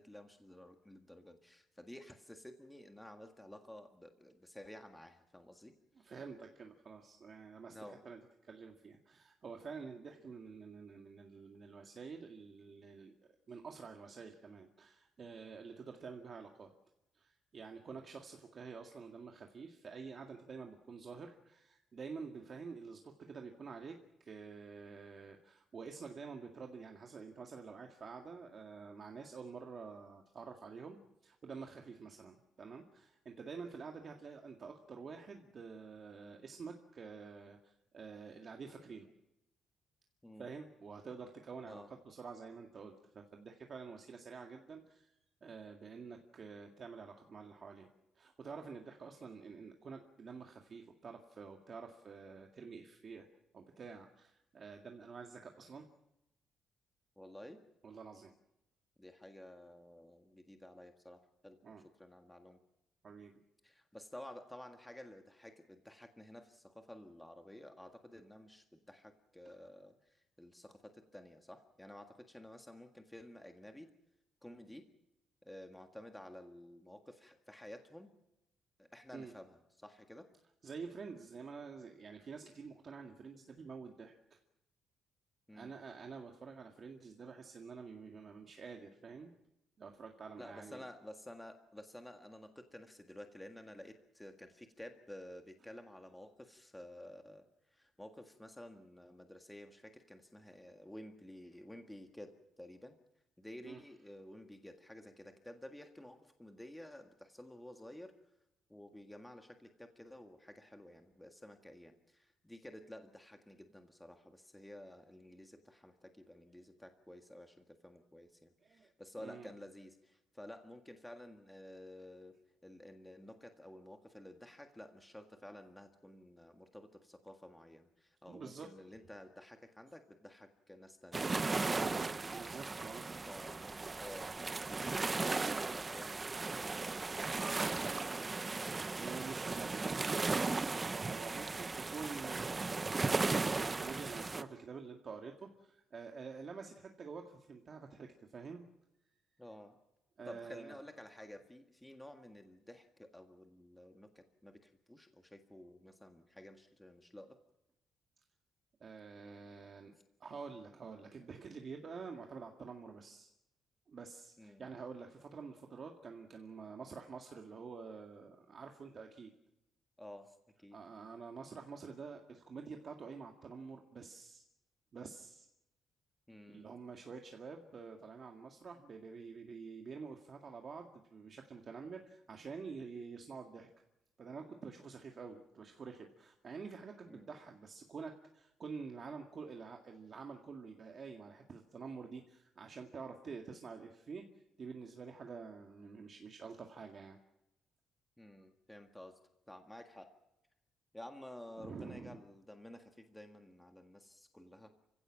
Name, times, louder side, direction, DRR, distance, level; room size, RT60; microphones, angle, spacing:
voice 1, 0.0-6.1 7.7-8.0 40.2-40.5 41.7-41.9 57.2-57.6 59.0-62.6 63.6-73.9 74.4-74.9 75.4-78.1 78.8-80.3 85.5-85.7 90.4-103.0 103.4-108.1 108.7-122.4 122.6-131.3 133.3-138.1 138.6-139.1 139.8-140.2 149.4-149.8 150.2-157.4 164.4-164.7 170.0-170.8 176.3-176.7 187.1-187.3 198.2-199.2 199.5-200.1 200.9-204.7, left 1 dB, 5° left, 5 dB, 1.7 m, -53 dB
voice 2, 6.0-13.1 13.5-16.7 17.1-39.1 40.4-45.1 45.4-47.9 48.1-53.3 53.5-55.9 57.8-58.3 61.6-61.8 63.0-63.4 79.1-79.3 80.6-84.4 85.5-89.3 89.8-90.8 103.6-103.8 118.6-118.9 119.2-119.5 128.3-128.7 131.7-133.1 139.0-148.6 150.2-150.8 158.8-159.9 160.2-163.3 163.9-169.3 170.7-174.4 174.9-175.5 176.5-183.7 184.2-197.2 201.6-202.2, right 5 dB, 40° right, 3 dB, 2.0 m, -48 dB
sound 1, 131.1-144.4, right 3 dB, 25° right, 0.8 m, -36 dB
28.5 x 16.5 x 7.5 m, 0.89 s
cardioid pair, 120°, 0 cm